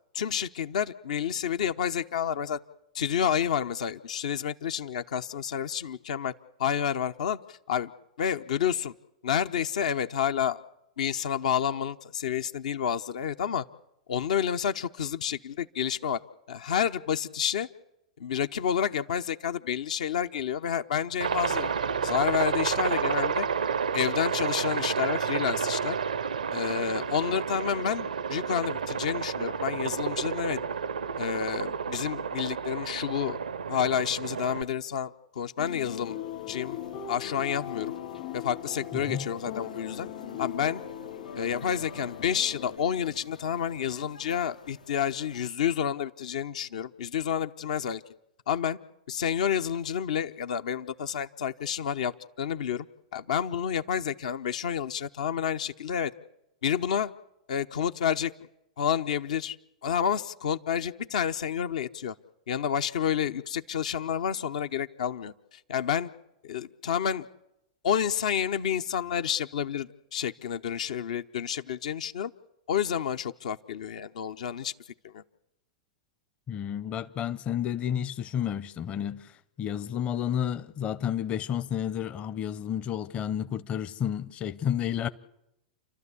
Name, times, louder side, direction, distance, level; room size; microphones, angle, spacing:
voice 1, 0.1-2.6 2.9-6.3 6.6-7.9 8.2-8.9 9.2-10.6 11.0-13.6 14.1-16.2 16.5-17.7 18.2-21.7 22.0-23.5 23.9-26.0 26.5-30.6 31.2-33.4 33.7-36.2 36.5-36.8 37.1-37.9 38.3-40.1 40.4-40.8 41.3-48.0 48.5-48.8 49.1-52.9 53.1-56.1 56.6-57.1 57.5-58.3 58.8-59.6 59.8-62.1 62.5-66.1 66.4-67.3 67.8-72.3 72.7-74.7 75.0-75.2, left 8 dB, 70° left, 0.8 m, -29 dB
Aircraft, 21.2-34.6, right 6 dB, 85° right, 0.7 m, -30 dB
sound 1, 35.6-45.5, left 4 dB, 85° left, 1.0 m, -47 dB
sound 2, 35.9-42.8, left 10 dB, 50° left, 1.5 m, -39 dB
voice 2, 38.9-39.3 76.5-85.1, left 9 dB, 30° left, 0.8 m, -31 dB
29.0 x 12.5 x 8.4 m
hypercardioid pair, 105°, 4 cm